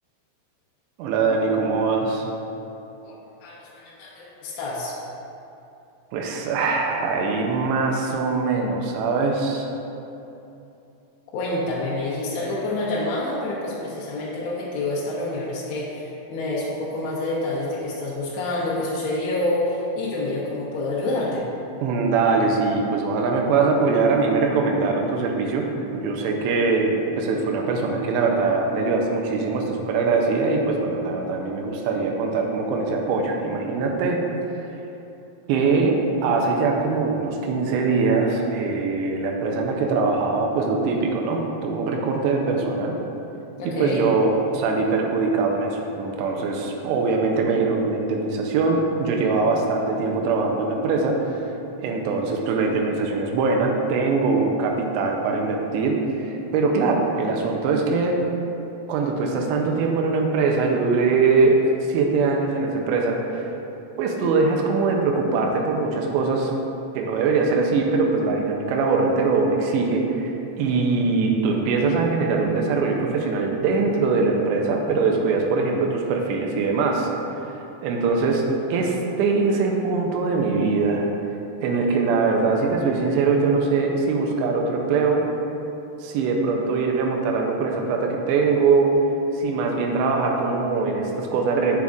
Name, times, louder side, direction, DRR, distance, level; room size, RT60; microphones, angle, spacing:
voice 1, 1.0-2.3 6.1-9.7 21.8-25.7 25.9-34.2 35.5-43.0 43.6-51.4 51.8-58.2 58.9-63.5 64.0-66.5 66.9-70.3 70.6-77.1 77.5-78.4 78.7-81.1 81.6-85.2 86.0-88.9 89.3-91.8, right 4 dB, 85° right, 1 dB, 2.8 m, -22 dB
voice 2, 3.4-4.9 11.3-21.5 43.6-44.0, left 2 dB, 80° left, -7 dB, 3.0 m, -27 dB
7.6 x 7.2 x 2.5 m, 2.8 s
omnidirectional pair, 5.0 m